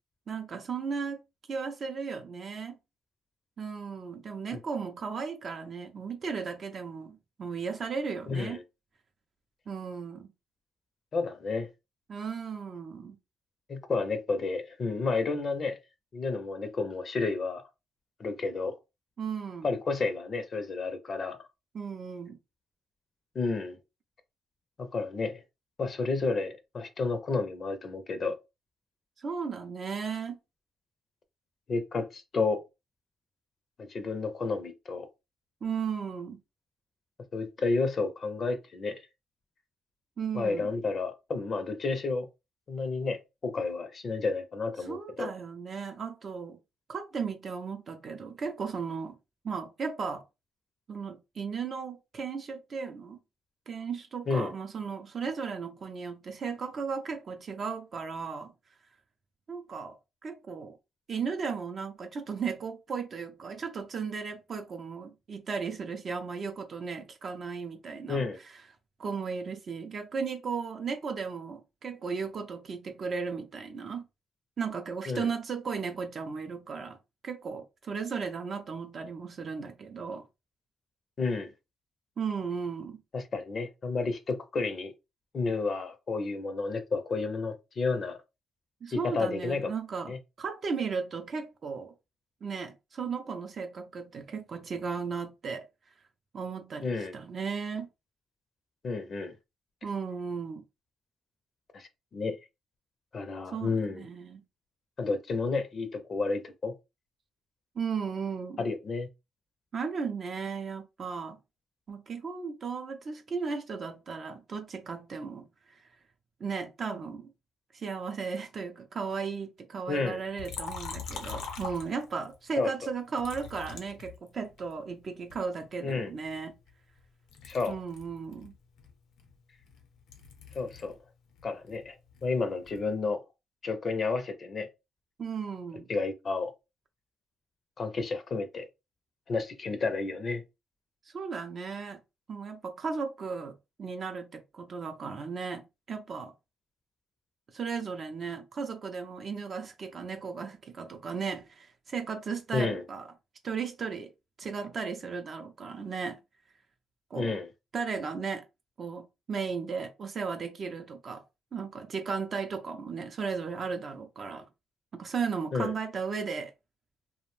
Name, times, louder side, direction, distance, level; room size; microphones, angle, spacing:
voice 1, 0.3-1.2 1.5-2.8 3.6-8.6 9.7-10.3 12.1-13.2 19.2-19.7 21.7-22.4 29.2-30.4 35.6-36.4 40.2-40.7 44.8-46.6 46.9-49.2 49.4-50.2 50.9-53.2 53.7-58.5 59.5-60.8 61.1-68.6 69.0-74.1 74.6-77.0 77.2-80.3 82.2-83.0 88.8-91.9 92.4-95.7 96.3-97.9 99.8-100.6 103.5-104.4 107.8-108.6 109.7-111.4 111.9-115.9 116.4-117.3 117.7-126.6 127.7-128.5 135.2-135.9 141.0-142.0 142.3-146.3 147.5-153.1 153.4-154.1 154.4-156.2 157.1-157.4 157.7-158.5 158.8-161.2 161.5-164.5 164.9-166.5, right 5 dB, 50° right, 0.4 m, -35 dB
voice 2, 8.3-8.6 11.1-11.7 13.7-15.8 16.1-17.7 18.2-18.8 19.6-21.5 23.3-23.8 24.8-25.4 25.8-28.4 31.7-32.6 33.8-35.1 37.3-39.0 40.3-42.3 42.7-45.3 54.3-54.5 68.1-68.4 75.1-75.3 81.2-81.5 83.1-84.9 85.3-88.2 88.9-89.7 90.1-90.2 96.8-97.1 98.8-99.3 101.7-102.4 103.1-104.1 105.0-106.7 108.6-109.1 119.9-120.2 122.6-122.9 125.8-126.1 127.5-127.8 130.5-131.0 131.4-132.0 132.2-133.2 133.6-134.7 135.9-136.5 137.8-138.7 139.3-140.4 152.5-152.8 157.2-157.5 165.5-165.7, left 4 dB, 45° left, 0.5 m, -31 dB
Liquid, 120.4-122.3 123.2-124.7 125.3-127.0 127.3-131.0 131.3-132.9, left 5 dB, 90° left, 0.6 m, -43 dB
2.5 x 2.1 x 3.0 m
cardioid pair, 90°, 0 cm